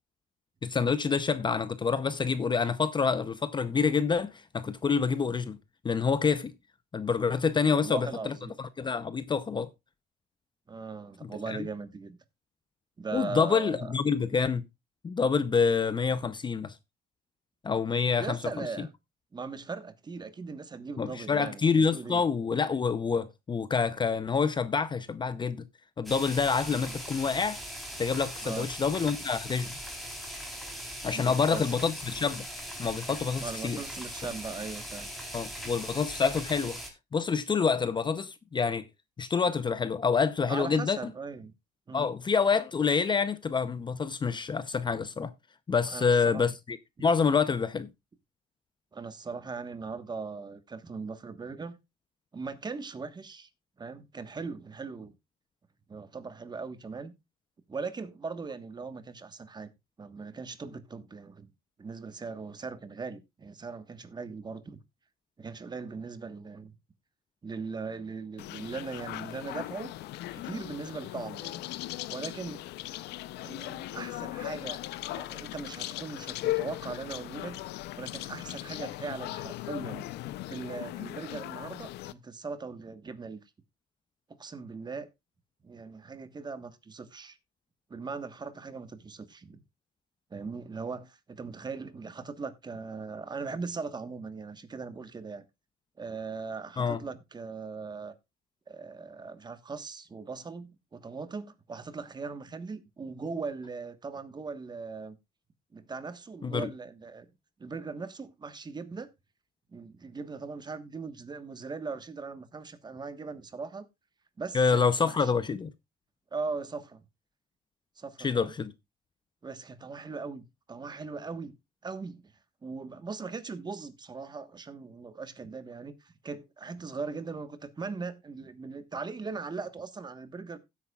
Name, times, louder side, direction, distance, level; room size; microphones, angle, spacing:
voice 1, 0.6-5.6 5.8-6.5 6.9-9.7 11.2-11.6 13.1-14.6 15.0-16.7 17.6-18.7 21.0-25.6 26.0-27.6 28.0-29.7 31.0-32.5 32.8-33.8 35.3-36.8 37.1-38.8 39.2-41.0 41.9-45.3 45.7-47.9 96.8-97.0 106.4-106.7 114.5-115.7 118.2-118.7, left 5 dB, 25° left, 0.6 m, -27 dB
voice 2, 7.7-8.6 10.7-12.2 13.0-13.9 18.2-18.9 19.3-22.2 26.9-27.0 28.4-28.7 31.1-31.7 33.4-35.1 40.5-41.5 41.9-42.1 45.9-46.4 47.0-47.1 48.9-51.8 52.3-53.5 53.8-55.1 55.9-57.1 57.7-59.7 60.0-61.5 61.8-64.8 65.4-66.7 67.4-70.0 70.3-71.6 72.1-72.6 73.4-74.8 75.0-77.6 78.0-80.0 80.5-83.4 84.4-85.1 85.6-87.4 87.9-89.6 90.3-95.4 96.0-98.1 98.7-105.2 105.7-107.3 107.6-109.1 109.7-113.9 114.4-115.3 116.3-117.0 118.0-118.5 119.4-121.5 121.8-122.3 122.6-130.6, right 4 dB, 25° right, 1.3 m, -39 dB
machine metal cutter grinder rollers switch on off spark, 26.1-36.9, equal, ahead, 3.6 m, -40 dB
sound 1, 68.4-82.1, left 16 dB, 80° left, 0.6 m, -38 dB
16.0 x 8.3 x 2.3 m
cardioid pair, 110°, 17 cm